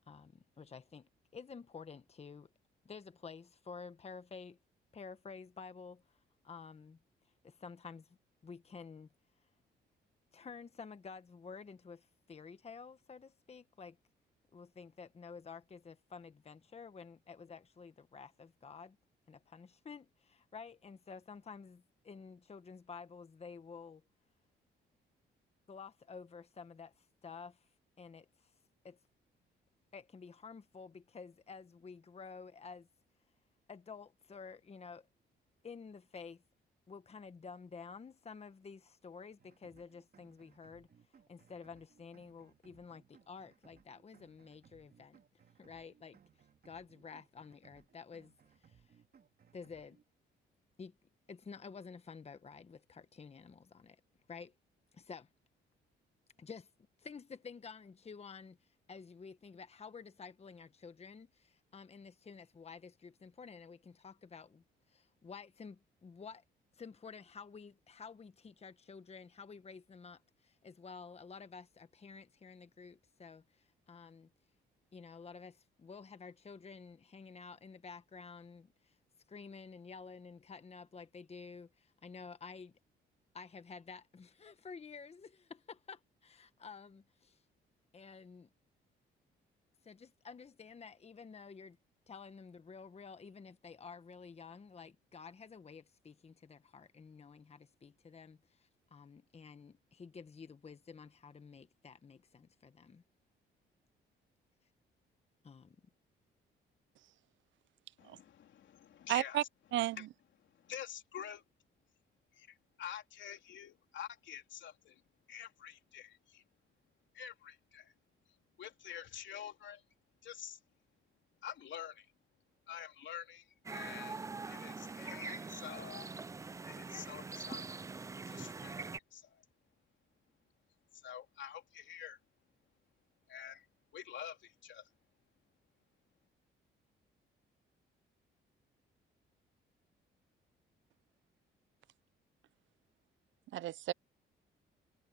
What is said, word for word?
um, which I think is important too. There's a place for a paraphrase, paraphrase Bible. Um, sometimes we can turn some of God's word into a fairy tale, so to speak. Like, we'll think that Noah's Ark is a fun adventure when it was actually the wrath of God and a punishment, right? And so sometimes in children's Bibles, they will gloss over some of that stuff, and it's it's it can be harmful, because as we grow as adults, or, you know, in the faith, we'll kind of dumb down some of these stories because they're just things we heard, instead of understanding, well, even like the ark, like that was a major event, right? Like God's wrath on the earth. That was, there's a, you, it's not, it wasn't a fun boat ride with cartoon animals on it, right? So just things to think on and chew on as we think about how we're discipling our children um, in this too. And that's why this group's important. And we can talk about why it's in, what it's important, how we how we teach our children, how we raise them up as well. A lot of us are parents here in the group, so um, you know, a lot of us will have our children hanging out in the background, screaming and yelling and cutting up like they do. I know I I have had that for years. um, and so just understand that even though you're telling them the real, real, even if they are really young, like God has a way of speaking to their heart and knowing how to speak to them. Um, and he gives you the wisdom on how to make that make sense for them. Um, I recommend this group. I tell you, I get something every day, every day with their children. Just, I'm learning. I am learning. And it is very exciting. And it's so exciting. It's just really exciting. So I hope you're here. And we love each other. that is so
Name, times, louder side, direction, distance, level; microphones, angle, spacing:
voice 1, 0.1-2.5 2.8-4.6 4.9-7.0 7.4-8.2 8.4-9.1 10.3-14.0 14.5-19.0 19.3-24.0 25.7-27.7 28.0-28.5 28.8-29.0 29.9-32.9 33.7-35.1 35.6-36.4 36.9-40.9 41.3-45.2 45.6-46.2 46.6-49.0 49.5-50.0 50.8-51.0 51.3-54.0 54.3-54.5 54.9-55.3 56.4-56.7 57.0-66.4 66.7-74.3 74.9-79.0 79.3-82.7 83.3-87.4 87.9-88.5 89.8-91.8 92.1-103.0 105.4-105.8, left 5 dB, 30° left, 1.2 m, -51 dB
sound 1, 39.4-50.0, right 7 dB, 50° right, 3.0 m, -66 dB
voice 2, 108.0-109.4 110.0-110.1 110.5-111.4 112.3-115.0 115.3-116.4 117.1-117.9 118.6-119.8 120.2-120.6 121.4-122.1 122.7-126.1 126.6-127.7 128.3-129.4 130.9-132.2 133.3-133.7 133.9-134.9, left 9 dB, 70° left, 3.7 m, -48 dB
voice 3, 109.1-109.4 109.7-110.1 143.5-143.9, right 14 dB, 75° right, 0.6 m, -33 dB
sound 2, 123.7-129.0, right 4 dB, 15° right, 0.4 m, -44 dB
cardioid pair, 90°, 20 cm